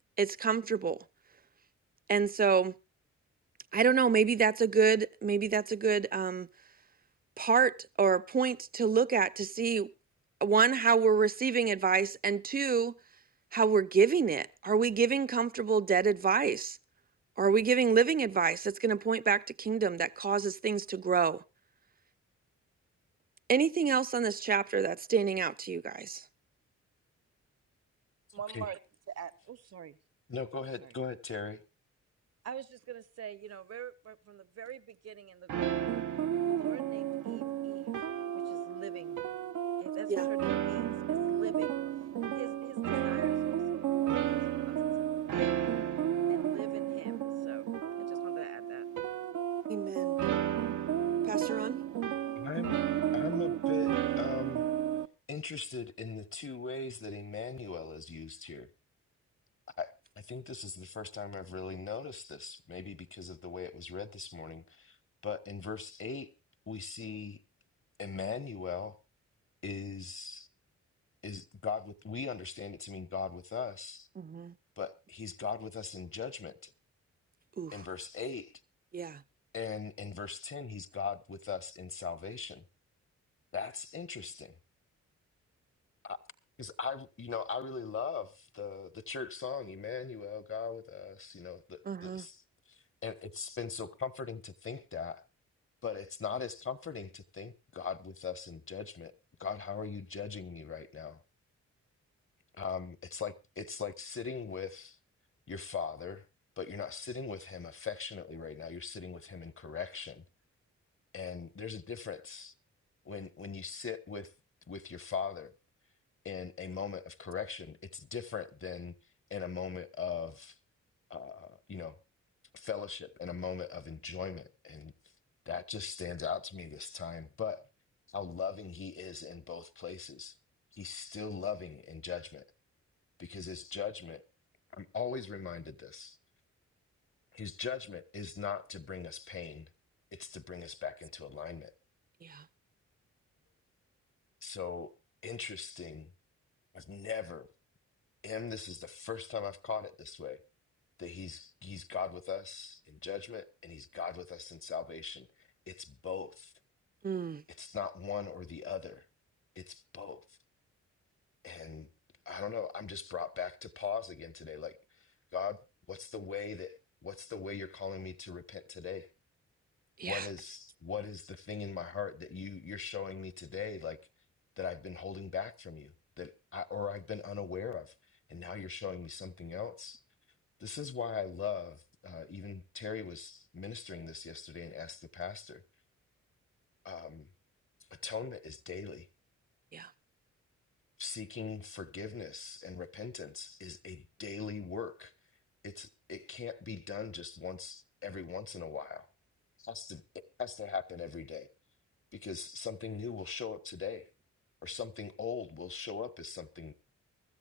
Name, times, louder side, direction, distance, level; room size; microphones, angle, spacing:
voice 1, 0.2-1.0 2.1-2.7 3.7-6.5 7.4-9.9 10.4-12.9 13.5-16.8 17.4-21.4 23.5-26.2 40.1-40.2 49.7-50.2 51.2-51.8 74.2-74.5 77.6-77.7 78.9-79.2 91.9-92.2 142.2-142.4 157.0-157.4 170.0-170.2 189.7-189.9, right 6 dB, 30° right, 0.6 m, -27 dB
voice 2, 28.3-28.8 29.1-30.0 30.8-30.9 32.4-35.9 36.4-38.0 38.3-39.3 39.8-41.8 42.3-45.6 46.3-47.7 48.0-48.8, right 9 dB, 55° right, 0.9 m, -45 dB
voice 3, 30.3-31.6 52.4-52.8 53.1-54.7 55.3-58.7 59.8-65.0 65.2-66.3 66.7-67.4 68.0-69.0 69.6-70.5 71.2-74.1 74.8-76.7 77.7-78.5 79.5-82.6 83.5-84.5 86.0-86.2 86.6-92.4 92.7-95.2 95.8-99.1 99.4-101.2 102.6-105.0 105.5-106.2 106.6-110.2 111.1-112.5 113.0-114.3 114.7-115.5 116.2-118.9 119.3-120.5 121.1-121.9 122.5-124.9 125.4-127.6 128.1-130.3 130.7-132.4 133.2-134.2 134.7-136.2 137.3-139.7 140.1-141.7 144.4-144.9 145.2-146.1 146.7-147.5 148.2-150.4 151.0-155.3 155.7-156.5 157.5-159.0 159.5-160.2 161.4-161.9 162.3-164.7 165.3-165.6 165.9-169.1 170.1-174.0 174.6-177.9 178.3-180.0 180.6-185.6 186.8-187.3 187.9-189.1 191.0-195.1 195.6-199.1 199.6-200.0 200.4-201.5 202.1-204.1 204.6-206.7, left 6 dB, 45° left, 1.4 m, -40 dB
sound 1, 35.5-55.1, right 11 dB, 80° right, 0.8 m, -32 dB
24.0 x 13.5 x 2.4 m
cardioid pair, 60°, 30 cm